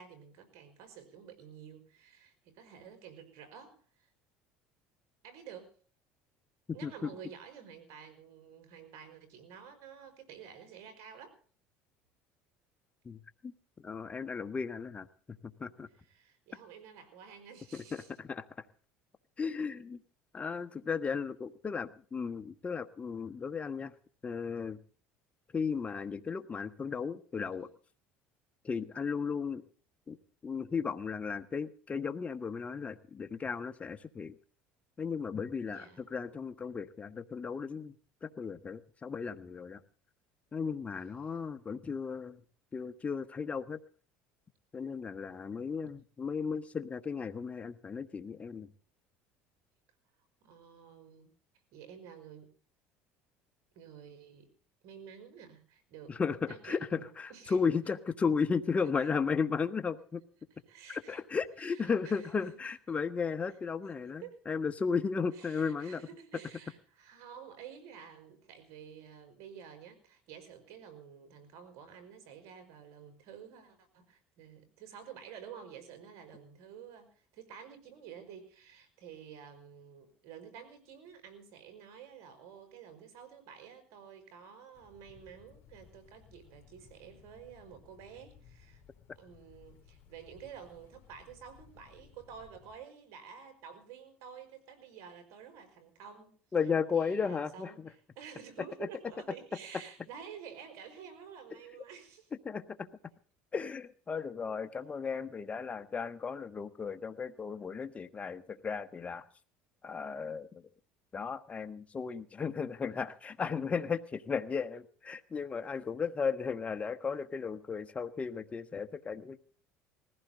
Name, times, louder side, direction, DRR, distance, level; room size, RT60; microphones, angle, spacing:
voice 1, 0.0-4.1 5.2-5.7 6.7-11.4 16.1-18.1 35.7-36.0 50.4-51.3 51.7-52.5 53.8-54.5 54.8-56.1 56.4-57.6 60.7-61.2 61.6-62.3 64.2-64.4 65.4-88.8 89.2-96.3 96.9-97.8 98.2-102.3, right 7 dB, 70° right, 9 dB, 5.2 m, -51 dB
voice 2, 13.0-15.1 15.4-15.9 17.7-18.7 19.4-20.0 20.3-23.9 24.2-24.8 25.5-27.7 28.6-29.6 30.1-30.2 30.4-34.4 35.0-37.9 38.2-39.8 40.5-42.4 42.7-43.8 44.7-48.7 56.1-60.2 60.9-66.0 96.5-97.9 98.8-98.9 101.5-101.6 102.4-102.9 103.5-109.3 109.8-110.5 111.1-119.4, left 5 dB, 25° left, 10 dB, 1.3 m, -35 dB
sound 1, 84.7-92.8, left 7 dB, 50° left, 3.1 m, -60 dB
20.5 x 15.5 x 3.9 m, 0.41 s
supercardioid pair, 95°, 5 cm